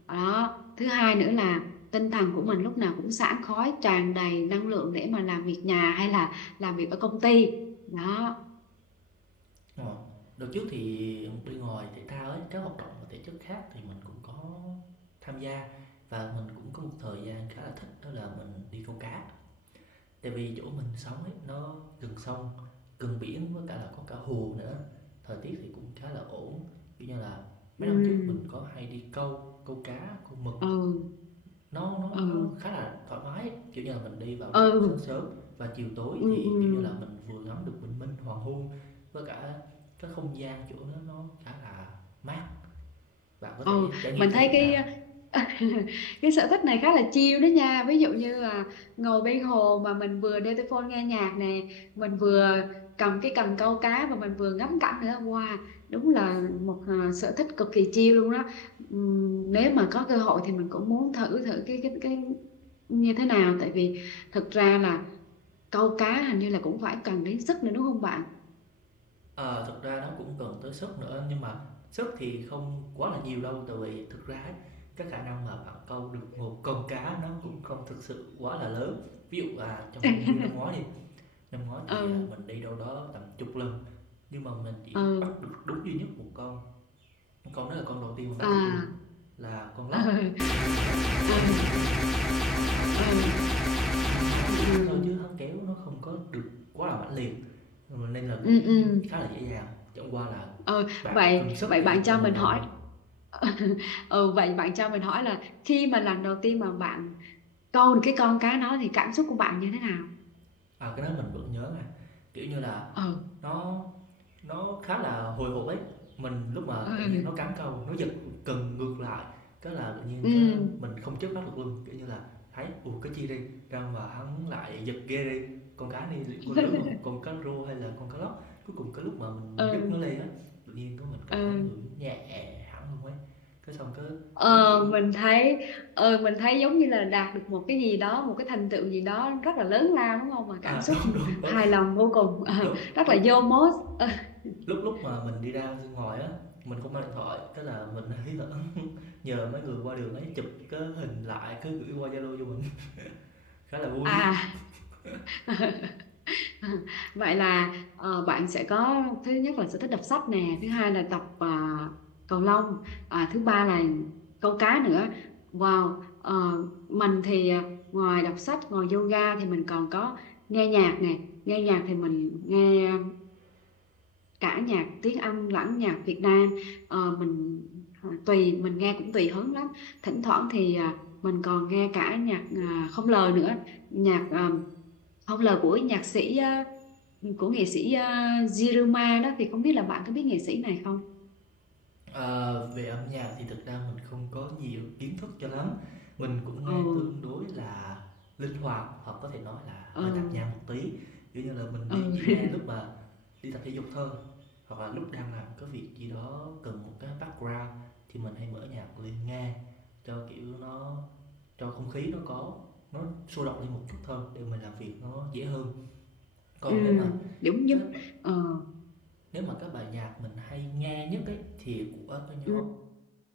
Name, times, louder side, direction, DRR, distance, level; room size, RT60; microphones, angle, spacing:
voice 1, 0.1-1.6 1.9-7.5 7.9-8.4 27.8-28.5 30.6-31.1 32.1-32.6 34.5-35.0 36.2-36.9 43.6-44.9 45.3-55.6 55.9-62.4 62.9-65.0 65.7-68.3 76.3-76.4 80.0-80.6 81.9-82.3 84.9-85.4 88.4-88.9 89.9-90.6 91.3-91.7 93.0-93.3 94.7-95.1 98.4-99.1 100.7-102.6 103.3-107.3 107.7-110.1 113.0-113.2 116.8-117.3 120.2-120.8 126.5-127.0 129.6-130.0 131.3-131.7 134.4-141.2 141.5-142.7 143.0-144.7 154.0-154.5 155.3-155.9 156.3-161.9 162.3-164.1 164.4-165.3 165.5-166.0 166.2-167.7 167.9-171.2 171.5-173.1 174.4-181.0 181.2-184.7 185.3-186.7 187.2-191.0 196.2-196.3 196.7-197.2 200.0-200.5 201.9-202.6 216.7-217.2 217.4-217.8 218.2-218.7 222.5-222.6, left 6 dB, 85° left, 13 dB, 0.3 m, -26 dB
voice 2, 10.4-14.8 15.2-15.7 16.1-19.2 20.2-22.5 23.0-24.8 25.2-26.6 27.0-27.4 27.8-30.6 31.7-34.6 34.9-35.3 35.6-38.8 39.1-39.6 40.0-41.9 42.2-42.4 43.4-44.8 69.4-71.6 71.9-74.6 74.9-79.0 79.3-80.8 81.5-83.9 84.3-86.6 87.4-88.8 89.4-90.1 90.7-91.0 91.3-92.0 92.6-93.3 94.0-96.5 96.7-97.3 97.9-100.5 101.0-102.7 110.8-111.9 112.3-112.8 113.4-113.8 114.4-115.8 116.2-119.2 119.6-122.2 122.5-123.4 123.7-125.5 125.8-130.3 130.7-133.2 133.7-134.2 134.5-134.9 140.6-141.7 142.6-142.8 143.1-143.2 144.7-146.4 146.6-153.1 153.7-154.3 155.0-155.2 192.1-198.0 198.4-202.9 203.4-204.2 204.7-207.7 208.1-209.6 210.0-211.1 211.6-212.6 212.9-215.7 216.6-217.1 217.7-217.8 219.3-222.6, right 1 dB, 45° right, 4 dB, 0.8 m, -36 dB
sound 1, 90.4-94.8, left 1 dB, ahead, 0.4 m, -27 dB
7.5 x 7.0 x 2.2 m, 0.90 s
head